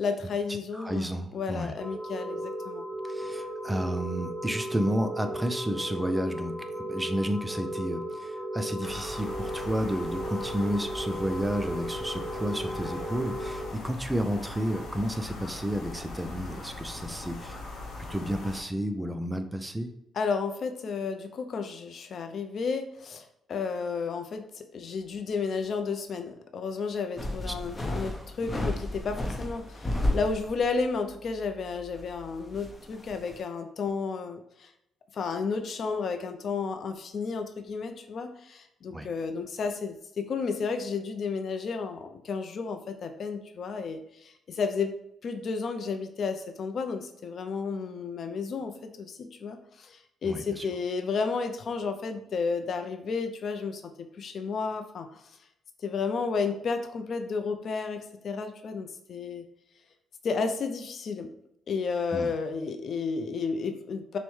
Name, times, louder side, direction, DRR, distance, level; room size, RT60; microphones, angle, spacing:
voice 1, 0.0-2.9 20.2-34.7 35.1-44.9 45.2-55.3 55.8-59.5 60.2-61.3 61.7-64.2, left 5 dB, 55° left, 7 dB, 0.4 m, -32 dB
voice 2, 0.7-1.8 3.0-17.6 18.1-19.9 27.5-27.7 28.1-28.3 38.9-39.1 50.2-50.7 62.1-62.3, equal, 10° right, 7 dB, 0.4 m, -31 dB
sound 1, 1.8-13.7, right 1 dB, 5° left, 1.0 m, -36 dB
sound 2, 8.8-18.6, left 2 dB, 80° left, 0.8 m, -41 dB
sound 3, 27.2-30.8 31.1-31.2 31.8-33.4, left 1 dB, 20° left, 0.7 m, -32 dB
6.2 x 2.1 x 3.1 m, 0.80 s
cardioid pair, 90°, 0 cm